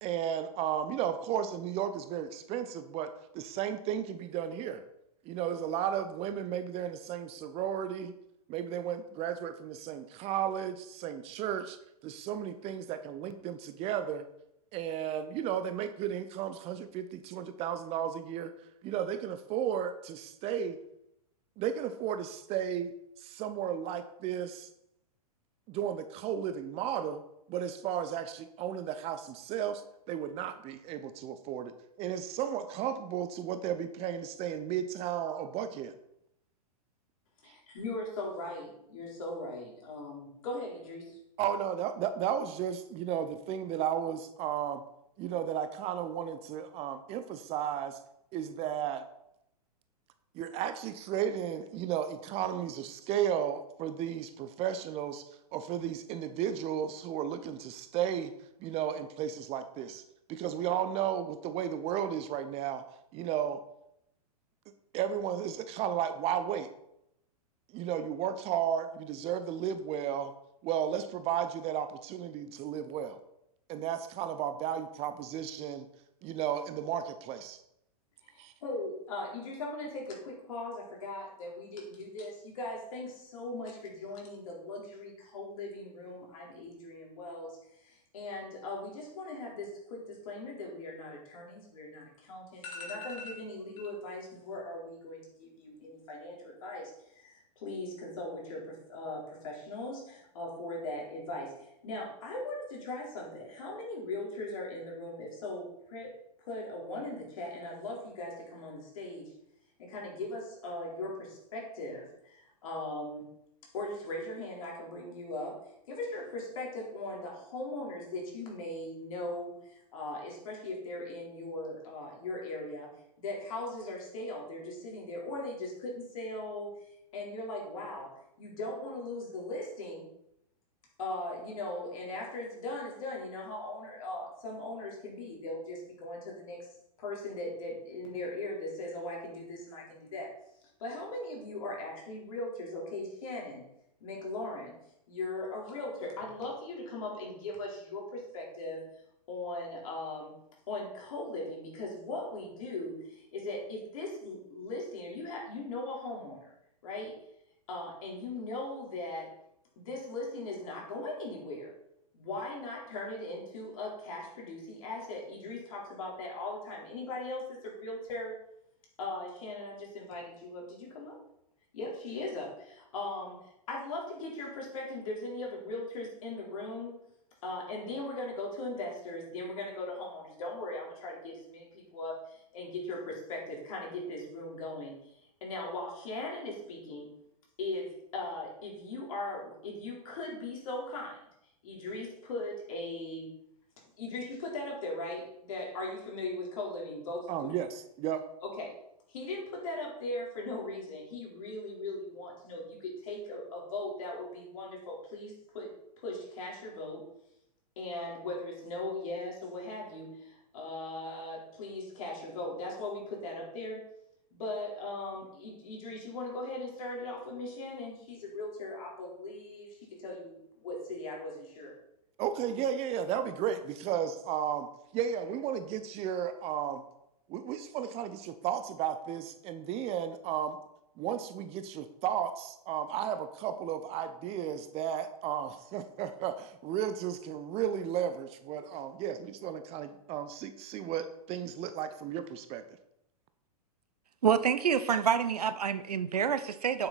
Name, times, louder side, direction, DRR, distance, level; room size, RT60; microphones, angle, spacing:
voice 1, 0.0-4.8 5.3-8.1 8.5-11.8 12.0-14.3 14.7-18.5 18.8-20.8 21.6-22.9 23.2-24.7 25.7-27.2 27.5-29.8 30.1-35.9 41.4-44.8 45.2-48.0 48.3-49.1 50.3-58.3 58.6-60.0 60.3-62.8 63.1-63.6 64.9-66.7 67.7-70.3 70.6-73.2 73.7-75.9 76.2-77.6 78.4-78.5 197.3-198.2 222.2-224.7 224.9-226.8 227.3-230.6 231.0-242.6, right 9 dB, 30° right, 10 dB, 0.7 m, -34 dB
voice 2, 37.4-41.2 78.3-96.9 97.2-106.1 106.4-109.3 109.8-113.3 113.7-122.9 123.2-130.1 131.0-136.7 137.0-140.3 140.8-143.6 144.0-144.8 145.1-148.8 149.3-150.3 150.7-156.5 156.8-157.2 157.7-159.4 159.8-161.7 162.1-168.4 169.0-171.2 171.7-177.0 177.4-187.1 187.6-191.3 191.6-193.3 194.0-197.6 198.4-198.7 199.1-207.1 207.8-213.8 214.3-221.8, left 2 dB, 60° left, -1 dB, 3.9 m, -39 dB
voice 3, 244.2-246.9, right 7 dB, 75° right, 13 dB, 0.7 m, -27 dB
8.9 x 7.6 x 4.1 m, 0.77 s
figure-of-eight pair, 105°, 20 cm